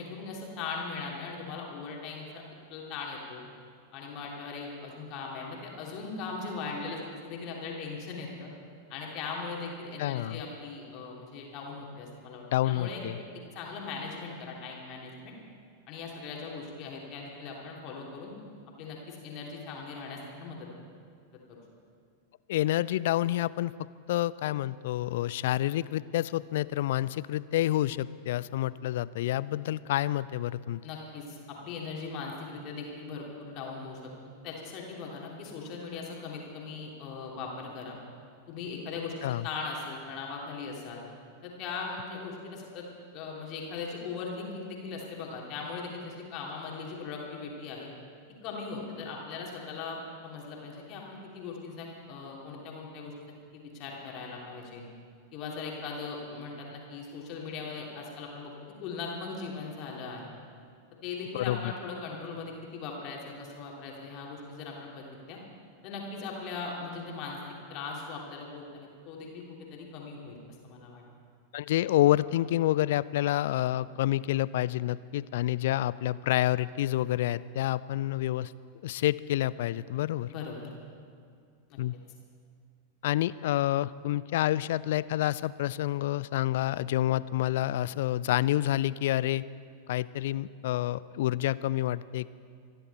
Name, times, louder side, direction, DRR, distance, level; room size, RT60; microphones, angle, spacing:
voice 1, 0.0-2.4 2.7-3.4 3.9-8.5 8.9-13.3 13.5-15.3 15.9-18.3 18.8-20.7 21.5-21.6 30.8-34.0 34.4-38.0 38.5-41.0 41.4-42.9 43.1-47.9 48.4-53.1 53.5-54.8 55.3-60.3 61.0-65.4 65.8-67.4 67.7-69.4 69.7-70.4 70.6-71.0 80.3-80.7 81.7-81.8, left 4 dB, 40° left, -2 dB, 3.0 m, -39 dB
voice 2, 10.0-10.4 12.5-13.2 22.5-23.7 24.1-30.8 39.2-39.5 61.3-61.6 71.5-78.5 78.8-80.3 81.8-81.9 83.0-89.4 89.9-92.3, left 14 dB, 55° left, 19 dB, 0.3 m, -28 dB
26.5 x 11.5 x 4.2 m, 2.3 s
figure-of-eight pair, 90°, 0 cm